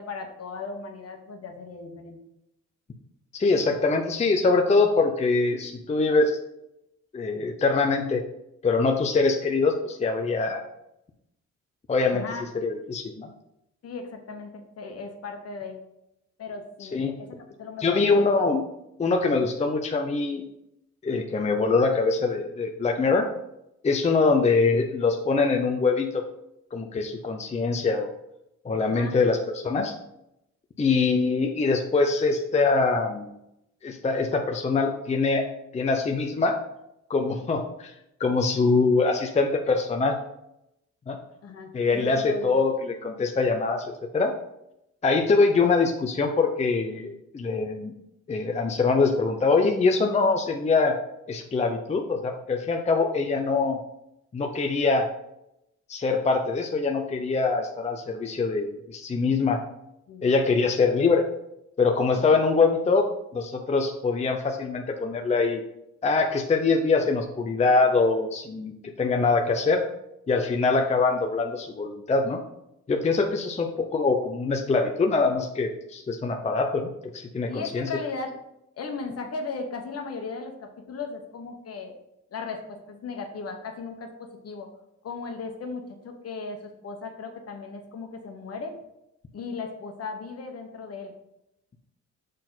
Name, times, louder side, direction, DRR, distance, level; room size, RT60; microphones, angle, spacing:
voice 1, 0.0-2.2 12.1-12.5 13.8-15.8 16.4-18.3 28.9-29.2 41.4-42.5 60.1-60.3 77.4-78.4 78.8-81.9 82.3-84.7 85.0-88.7 89.3-91.1, left 4 dB, 55° left, 4 dB, 1.2 m, -37 dB
voice 2, 3.3-6.4 7.1-8.2 8.6-10.6 11.9-12.2 12.5-13.3 16.9-17.1 17.8-18.6 19.0-20.4 21.0-23.3 23.8-26.2 26.7-28.1 28.6-29.9 30.8-33.3 33.8-35.4 35.7-36.6 37.1-37.9 38.2-40.2 41.1-41.2 41.7-44.3 45.0-47.9 48.3-51.0 51.3-53.8 54.3-55.1 55.9-59.6 60.2-61.2 61.8-63.1 63.3-65.6 66.0-68.7 69.0-69.8 70.3-72.4 72.9-76.9 77.1-77.9, left 4 dB, 20° left, 3 dB, 0.6 m, -23 dB
6.3 x 4.3 x 4.0 m, 0.84 s
cardioid pair, 90°, 30 cm